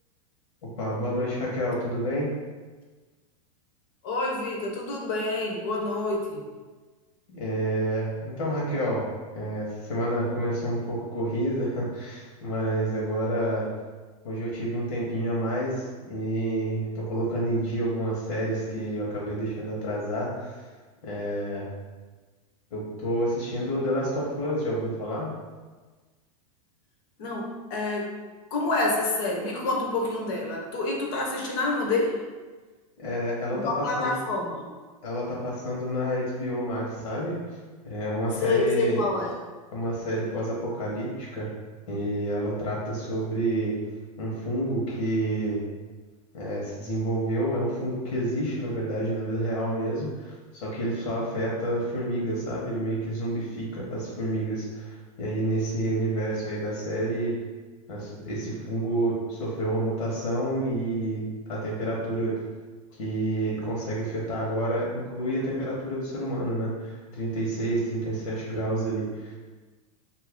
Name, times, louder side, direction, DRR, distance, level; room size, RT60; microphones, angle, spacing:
voice 1, 0.8-2.3 7.3-9.0 9.3-13.7 14.2-20.6 21.0-21.7 22.7-25.3 33.0-34.2 35.0-37.4 37.8-39.1 39.7-41.5 41.9-43.7 44.2-45.6 46.3-57.3 57.9-61.2 61.5-62.4 63.0-69.4, right 1 dB, 80° left, -5 dB, 0.9 m, -29 dB
voice 2, 4.0-6.4 27.2-28.2 28.5-32.2 33.6-34.6 38.4-39.3, left 2 dB, 35° left, -1 dB, 0.5 m, -27 dB
2.6 x 2.4 x 3.5 m, 1.3 s
supercardioid pair, 165°, 19 cm